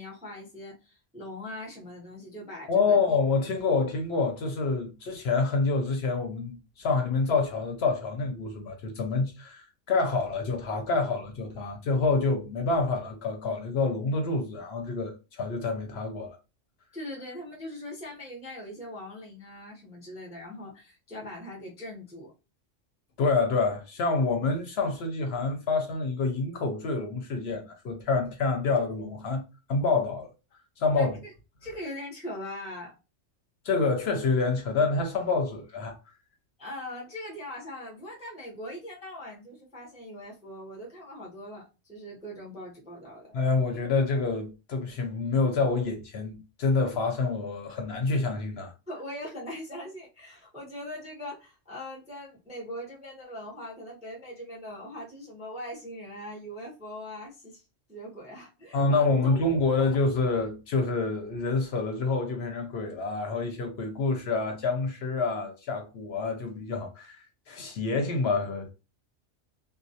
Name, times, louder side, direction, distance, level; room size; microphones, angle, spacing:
voice 1, 0.0-3.2 16.9-22.3 31.0-31.3 31.6-32.9 36.6-43.3 48.9-57.6 57.9-59.4 59.8-59.9, left 1 dB, 10° right, 0.4 m, -41 dB
voice 2, 2.7-16.4 23.2-29.4 29.7-30.3 30.8-31.2 33.6-35.9 43.3-48.7 58.7-67.2 67.5-68.7, left 3 dB, 65° left, 0.7 m, -27 dB
2.3 x 2.0 x 2.7 m
omnidirectional pair, 1.3 m